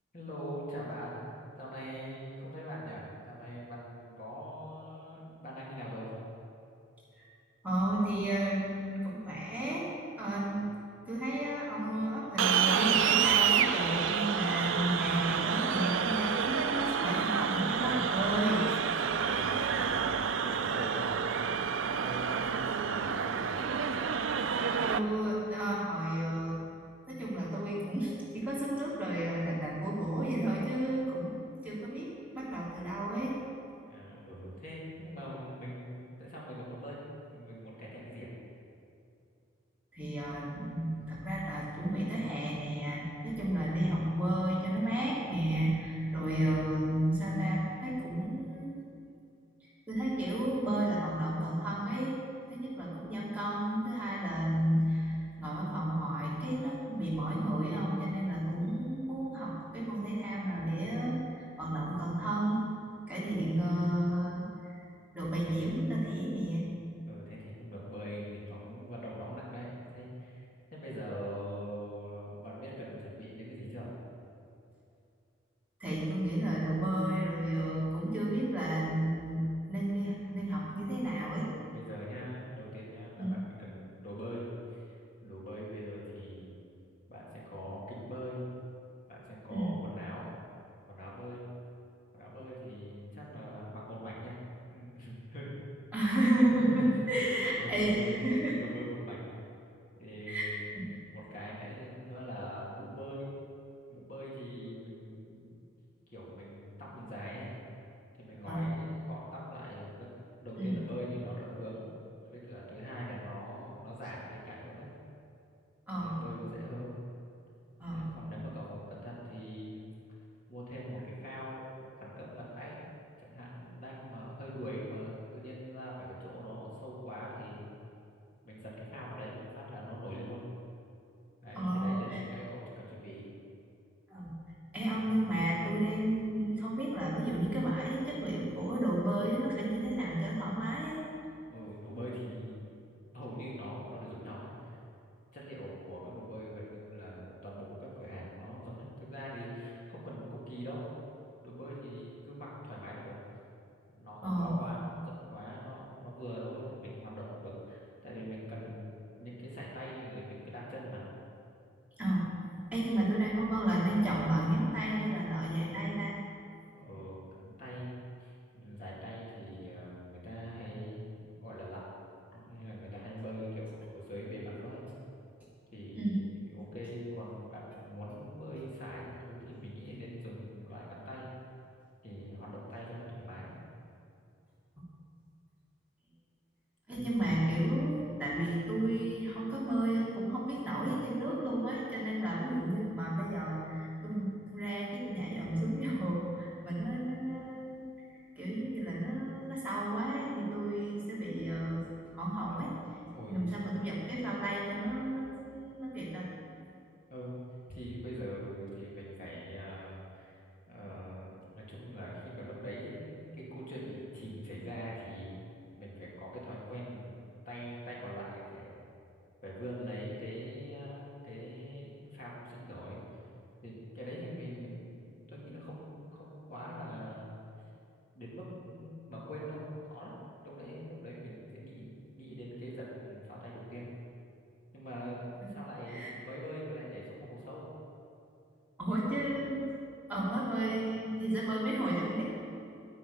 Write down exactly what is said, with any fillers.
Hello, chào bạn. Dạo này không thấy bạn nhỉ? Dạo này bạn có bạn đang như nào rồi? Ờ thì ờ, cũng khỏe. Ờ, tôi thấy á, ông ờ, up hình đi du lịch với ai quá trời nhưng mà mùa hè này ở ngoài này tôi nghe tính á, nó sẽ lạnh lắm đó bạn ơi. Tôi ờ, hồi ờ, nói chung là tôi cũng chỉ có sức nước rồi ờ, lạnh lạnh bủa bủa vậy thôi chứ cũng chưa có biết bắt đầu từ đâu ấy. À, ừ thế nhưng mà mình tại sao mình lại muốn bơi? Mình muốn cải thiện cái gì à? Thì ờ, thật ra là chuẩn bị tới hè nè, nói chung là đi học bơi cho nó mát nè, rồi ờ, sao ta thấy cũng tôi thấy kiểu bơi là vận động toàn thân ấy, thứ nhất là cũng giảm cân, thứ hai là ngồi văn phòng hoài cái nó cũng bị mỏi người không, cho nên là cũng muốn học một cái môn thể thao nào để vận động toàn thân, cải thiện ờ, độ bền dẻo của cơ thể nè. Ừ thế thì cũng được, bơi thì nó cũng vận động nóng nặng đấy. Thế thế bây giờ bạn biết cần chuẩn bị những cái gì chưa? Thì tôi nghĩ là đồ bơi rồi ờ, cũng chưa biết là nên đi nên học như thế nào ấy. Bây giờ nhá, đầu tiên nhá là Ừ. bạn cần đồ bơi. Đồ bơi bây giờ thì bạn sẽ có kính bơi, bạn sẽ Ừ. có quần áo, quần áo bơi. Quần áo bơi thì chắc là mặc một mảnh nhá. đồ Ê, bơi đồ bơi một mảnh thì một cái nữa nữa là mũ bơi. Mũ bơi thì mình kiểu mình tóc mình dài ấy thì mình ờ, gói gọn tóc lại với, đầu ừ. tiên là bơi thì nó đỡ vướng, với cả thứ hai là nó nó giảm cái cạn nước ấy, Ờ, nên bơi nó dễ hơn. ờ, Đấy, còn nếu mà cậu không cẩn thận thì mua thêm một cái phao khẩn cấp gắn tay, chẳng hạn đang mà hơi đuối mà tự nhiên ra phải cái chỗ nó sâu quá thì mình giật cái phao vào đấy một phát là nó nổi lên luôn. Đấy, cái đấy ờ. là những cái cậu cần chuẩn bị. Ờ. Ê ông, nhưng mà tôi đang không biết là ví dụ như cái vải chất liệu của đồ bơi á, nó phải như thế nào cho thoải mái ấy. Ừ, đồ bơi thì hầu như nó gọi là giống nhau ấy, chất liệu của các đồ bơi gần như là toàn bộ các cửa hàng nó giống nhau, thực ra thì không cần cầu kỳ đâu. Đồ bơi thì cứ mặc thoải mái là được, nó không to Ờ, quá nó không rộng quá, nó nó vừa thôi, mình hoạt động cũng được, tại vì mình cần những cái sải tay rồi những cái đạn chân mà. ờ. Ê, nhưng mà tôi đang phân vân là nên chọn loại ngắn tay hay là loại dài tay ta. Ờ, ngắn tay, dài tay thì ờ, người ta hay gọi là lặn, hay là người ta hay bơi kiểu ở dưới bề mặt nước ấy Ừ. thì ok. Còn bạn muốn bơi sải các thứ thì mình nghĩ nên dùng loại ngắn tay thì hoạt động tay cho nó thoải mái. Ê, nhưng mà kiểu tại vì tôi không có bơi á, cũng không biết nổi ở trên nước luôn ấy, cho nên là ví dụ như mà bây giờ tôi tôi ra cái tôi nhảy ầm xuống vô mà nó, nó, nó kiểu giống như là nó nó sâu quá ấy, thì tôi sẽ bị uh, hoảng hồn ấy, thì Ôi, làm sao mà tôi giật cái phao tay cho nó nó nó kịp ta. ừ thì bây giờ thì mình phải ờ, ờ, nói chung là khi mà lúc đấy cái câu chuyện bị chìm xảy ra thì mình phải có cái thói quen tay tay còn lại phải phải vươn lấy cái ờ, cái phao cứu sinh rồi. Thì cái đấy thì mình tôi nghĩ là không không quá là đến mức mà quên đâu, khó lắm. Lúc đấy lúc đấy mình sẽ nghĩ nghĩ đến cái giật phao tay đầu tiên, nhưng mà sao lại mới bơi mà lại nhảy xuống hồ sâu? Ủa chứ ờ mới bơi thì sẽ bơi mấy hồi cho biết.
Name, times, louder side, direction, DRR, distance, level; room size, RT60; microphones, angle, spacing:
voice 1, 0.1-1.3 1.5-6.1 19.2-23.6 33.9-37.0 37.3-38.3 65.5-65.7 67.1-70.5 70.7-73.9 81.7-84.9 85.2-86.6 87.1-88.4 89.1-90.3 90.9-91.5 92.1-94.4 94.7-95.5 96.5-96.9 97.4-98.1 98.6-99.4 100.0-100.6 101.1-103.4 103.9-105.6 106.1-107.5 108.2-110.1 110.4-111.9 112.2-114.9 116.0-117.0 117.9-119.9 120.5-122.8 123.2-127.7 128.4-130.4 131.4-133.3 141.5-142.6 143.1-144.8 145.3-150.9 151.4-153.2 153.9-161.0 166.7-167.9 168.2-171.8 172.3-174.9 175.7-181.3 182.0-183.5 186.9-187.2 202.4-202.6 203.1-203.6 207.1-207.4 207.7-210.4 210.7-215.5 215.8-217.2 217.5-218.7 219.4-223.0 223.6-227.3 228.1-230.1 230.4-231.9 232.2-233.9 234.7-237.7, equal, 45° left, -5 dB, 2.7 m, -43 dB
voice 2, 7.6-9.9 10.2-10.7 11.1-18.7 24.9-26.6 27.1-33.3 39.9-48.7 49.9-52.1 52.5-62.6 63.1-64.4 64.7-64.8 65.1-66.7 75.8-81.5 83.2-83.4 89.5-89.7 95.9-98.6 100.3-100.4 100.7-100.9 108.5-108.7 110.6-110.8 115.9-116.2 117.8-118.1 131.6-132.2 134.1-134.3 134.7-141.0 154.2-154.6 162.0-162.3 162.7-166.2 175.9-176.2 186.9-197.8 198.4-201.8 202.1-202.7 203.3-206.3 235.4-235.6 235.9-236.1 238.8-239.6 240.1-242.3, right 1 dB, 10° right, -8 dB, 2.6 m, -32 dB
sound 1, 12.4-25.0, right 7 dB, 80° right, 0.5 m, -29 dB
11.0 x 9.3 x 5.5 m, 2.5 s
head